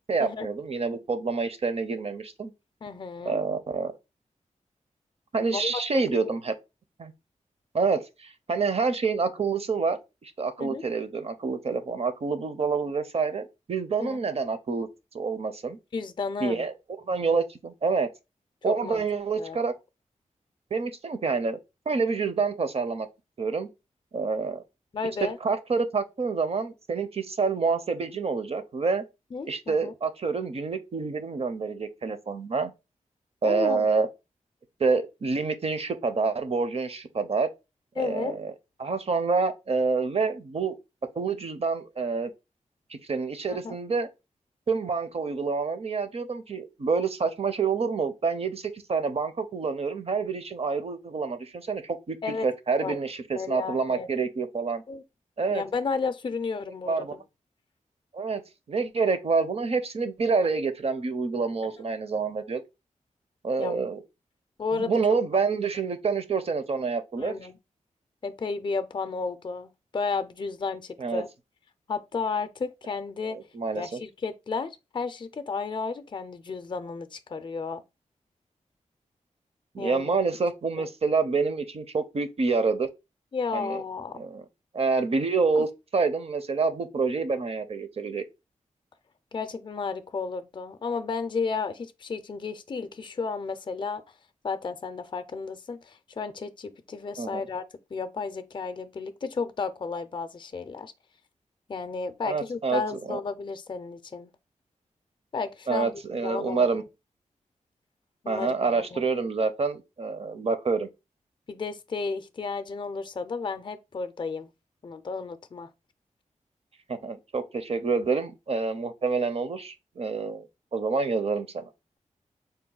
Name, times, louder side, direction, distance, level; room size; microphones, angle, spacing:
voice 1, 0.1-2.5 3.2-3.9 5.3-6.5 7.0-7.1 7.7-14.9 15.1-15.8 16.4-16.7 17.1-18.1 18.6-19.7 20.7-21.6 21.9-23.1 23.4-23.7 24.1-24.6 25.2-29.0 29.5-32.7 33.4-34.1 34.8-37.5 38.0-38.5 38.8-40.8 41.2-42.3 42.9-44.1 44.7-54.8 55.4-55.6 56.9-57.1 58.1-58.4 58.7-62.6 63.4-64.0 64.7-67.3 71.0-71.2 73.2-74.0 79.7-82.9 83.5-83.8 84.1-84.4 84.7-85.7 85.9-88.2 97.2-97.4 102.2-102.8 103.1-103.2 105.7-106.8 108.3-110.9 116.9-120.5 120.7-121.7, right 4 dB, 50° right, 0.6 m, -27 dB
voice 2, 2.8-3.4 5.5-5.8 6.2-6.3 10.6-10.8 14.0-14.2 15.9-16.6 17.1-17.3 18.6-19.0 19.4-19.6 24.9-25.4 29.3-29.9 33.4-33.9 38.0-38.4 43.5-43.8 52.2-52.5 52.8-53.0 53.3-54.1 54.9-55.0 55.5-57.2 61.8-61.9 63.6-63.8 64.6-65.4 67.2-67.6 68.2-71.3 71.9-73.4 73.7-77.8 79.8-80.1 80.8-80.9 83.3-84.1 85.5-85.6 89.3-94.0 94.4-97.6 97.9-100.9 101.7-104.3 105.3-106.8 108.2-109.0 111.5-114.5 114.8-115.7, left 4 dB, 35° left, 0.4 m, -33 dB
3.9 x 2.2 x 3.7 m
cardioid pair, 60°, 13 cm